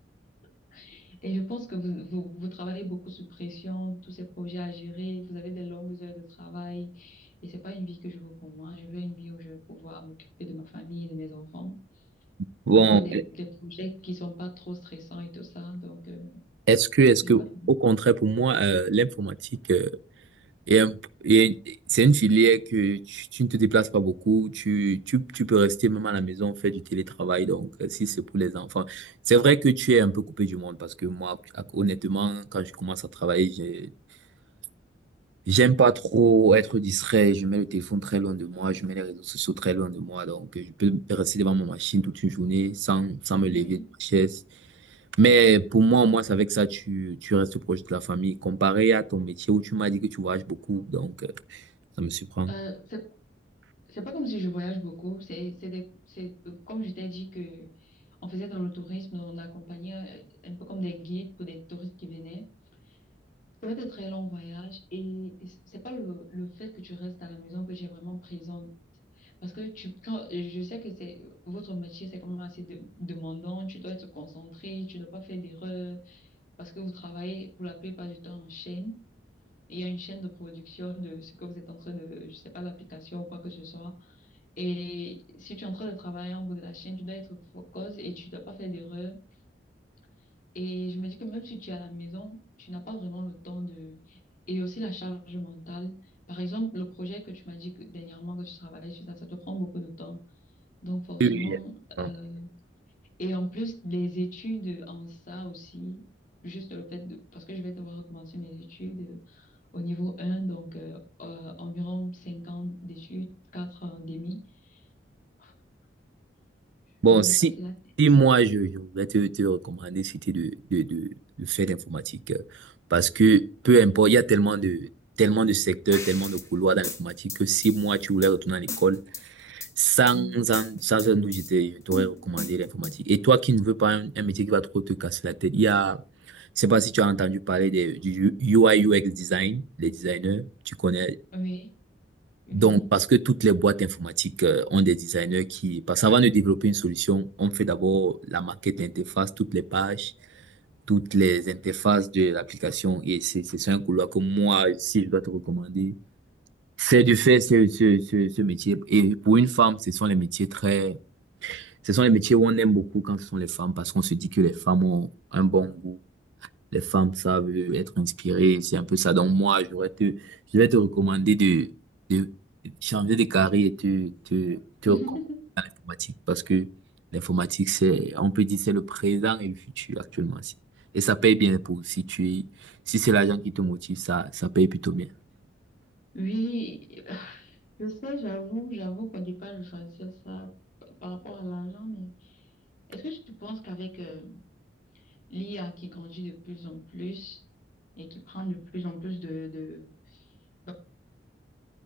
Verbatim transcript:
Et je pense que vous, vous, vous travaillez beaucoup sous pression, tous ces projets à gérer, vous avez des longues heures de travail et c'est pas une vie que je veux pour moi. Je veux une vie où je vais pouvoir m'occuper de ma famille et de mes enfants, avoir Bon, des, des projets qui sont pas trop stressants et tout ça. Donc, euh, est-ce que, est-ce que, voilà. au contraire, pour moi, euh, l'informatique, euh, est un- est- c'est une filière que tu, tu ne te déplaces pas beaucoup, tu, tu, tu peux rester même à la maison, faire du télétravail, donc euh, si c'est pour les enfants. C'est vrai que tu es un peu coupé du monde parce que moi, honnêtement, quand je commence à travailler, j'ai j'aime pas trop être distrait. Je mets le téléphone très loin de moi. Je mets les réseaux sociaux très loin de moi. Donc, je peux rester devant ma machine toute une journée sans, sans me lever de ma chaise. Mais pour moi, moi, c'est avec ça, tu, tu restes proche de la famille. Comparé à ton métier où tu m'as dit que tu voyages beaucoup. Donc, euh, ça me surprend. Euh, c'est c'est pas comme si je voyage beaucoup. C'est, c'est des- c'est, euh, comme je t'ai dit que on faisait dans le tourisme, on accompagnait euh, un peu comme des guides pour des touristes qui venaient. Ça va être un très long voyage et c'est pas le, le fait que tu restes à la maison que j'ai vraiment présente. Parce que tu, quand, je sais que c'est votre métier, c'est quand même assez de- demandant, tu dois être concentré, tu ne dois pas faire d'erreur, parce que vous travaillez pour la plupart du temps en chaîne. Et il y a une chaîne de production de ce que vous êtes en train de, je sais pas, l'application ou quoi que ce soit. Et si tu es en train de travailler en bout de la chaîne, tu dois être focus et tu ne dois pas faire d'erreur. Et je me dis que même si tu es à la maison, tu n'as pas vraiment le temps de... Et aussi la charge mentale. Par exemple, le projet que tu m'as dit que dernièrement que tu travaillais sur ça, ça te prend beaucoup de temps. Donc Oui, oui. forcément, euh, et en plus les études en ça aussi, juste le fait de... Parce que je vais devoir recommencer mes études euh, au niveau un donc euh, euh, environ cinq ans d'études, quatre ans et demi. Je Bon, vais me si, casser la tête. si moi, je, je voudrais te, te recommander, c'était de, de, de, de faire l'informatique. euh, Parce que peu importe, il y a tellement de, tellement de secteurs, tellement de couloirs dans l'informatique que si moi, tu voulais retourner à l'école, sans, Mm. sans, sans un doute, j'étais- je t'aurais recommandé l'informatique. Et toi qui ne veux pas un, un métier qui va trop te casser la tête, il y a, je sais pas si tu as entendu parler des, du U I U X design, les designers, tu connais. Oui, oui. Donc, parce que toutes les boîtes informatiques euh, ont des designers qui, parce qu'avant de développer une solution, on fait d'abord la maquette d'interface, toutes les pages, toutes les interfaces de l'application. Et c'est, c'est un couloir que moi, si je dois te recommander, c'est de faire ce, ce, ce, ce métier. Et pour une femme, ce sont les métiers très, ce sont les métiers où on aime beaucoup quand ce sont les femmes parce qu'on se dit que les femmes ont un bon goût. Les femmes savent être inspirées. C'est un peu ça. Donc moi, je vais te, je vais te recommander de, de changer de carré et te, te, te recommander l'informatique parce que l'informatique, c'est, on peut dire, c'est le présent et le futur actuellement. Et ça paye bien pour si tu es, si c'est l'argent qui te motive, ça, ça paye plutôt bien. Oui, je sais, j'avoue, j'avoue qu'on n'est pas de choisir ça par rapport à l'argent, mais est-ce que tu penses qu'avec euh, l'I A qui grandit de plus en plus et qui prend de plus en plus de, de-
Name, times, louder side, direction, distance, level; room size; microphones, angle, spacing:
voice 1, 0.7-11.8 12.7-16.4 17.2-17.7 43.5-43.9 52.5-53.1 53.9-62.5 63.6-68.7 69.2-76.3 76.6-79.0 79.7-89.2 90.5-94.2 94.5-96.0 96.3-100.2 100.8-102.5 103.2-106.0 106.4-114.4 114.7-114.8 115.4-115.5 117.1-117.7 130.1-130.4 141.3-141.7 142.5-142.9 174.9-175.4 186.1-190.5 191.0-192.4 192.9-194.4 195.0-197.4 197.9-200.3 200.6-200.7, equal, 45° left, 2.5 m, -37 dB
voice 2, 12.7-13.2 16.7-17.4 17.7-19.4 19.7-19.9 20.7-33.9 35.5-44.4 45.2-51.6 52.0-52.5 101.2-101.6 102.0-102.1 117.0-117.5 118.0-122.4 122.9-124.9 125.2-129.0 129.4-136.0 136.3-141.2 142.5-150.1 150.9-155.9 156.8-161.0 161.4-166.0 166.7-171.7 172.1-172.3 172.8-175.0 175.9-176.0 176.3-176.7 177.1-180.5 180.9-182.4 182.9-185.1, right 5 dB, 75° right, 0.5 m, -23 dB
sound 1, 125.9-126.5 126.8-128.3 128.7-129.2 129.6-130.2 130.5-131.5 131.9-133.1, left 3 dB, 15° left, 1.3 m, -35 dB
11.0 x 9.7 x 3.9 m
head